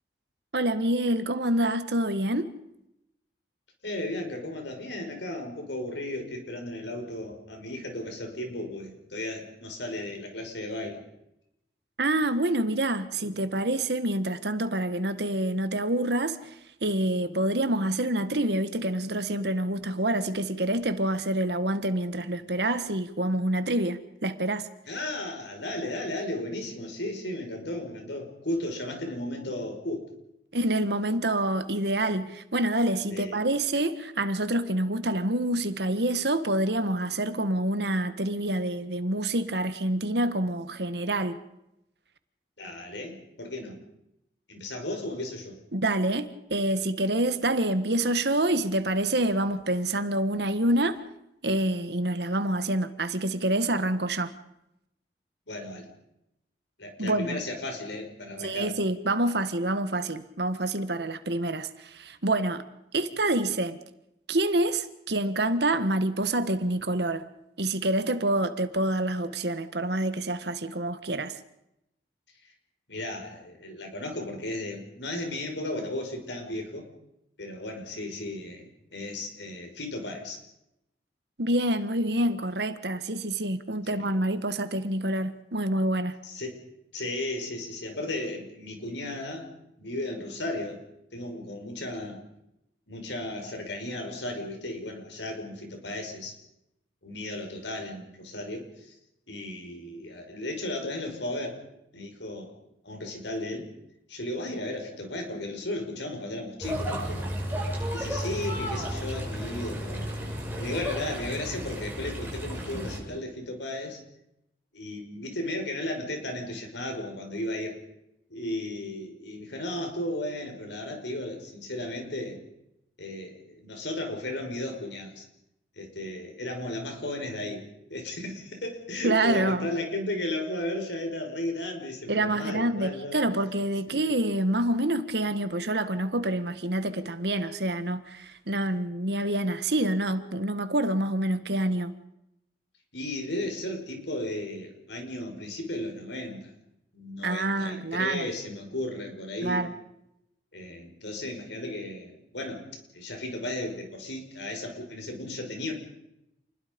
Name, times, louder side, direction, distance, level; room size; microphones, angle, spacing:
voice 1, 0.5-2.5 12.0-16.5 16.8-24.7 30.5-41.4 45.7-51.0 51.4-54.3 57.0-57.4 58.4-62.6 62.9-63.8 64.3-67.2 67.6-71.3 81.4-86.2 129.0-129.7 132.1-141.9 147.2-148.3 149.4-149.7, right 1 dB, 70° right, 1.6 m, -27 dB
voice 2, 3.8-11.0 13.2-13.4 24.9-30.1 33.1-33.4 42.6-43.8 44.5-45.6 55.5-55.9 56.8-58.7 72.9-76.9 77.4-80.4 83.8-84.1 86.2-86.6 86.9-89.5 89.8-90.8 91.1-92.2 92.9-96.3 97.0-98.9 99.3-101.6 101.9-102.5 102.8-103.7 104.1-107.2 107.9-110.1 110.6-114.0 114.7-117.8 118.3-122.4 123.0-125.2 125.8-127.6 127.9-133.4 133.9-134.1 142.9-146.5 146.9-149.6 150.5-152.6 152.9-155.7, left 1 dB, 85° left, 5.5 m, -35 dB
sound 1, 106.6-113.0, equal, 10° right, 6.0 m, -33 dB
28.5 x 21.0 x 5.3 m
head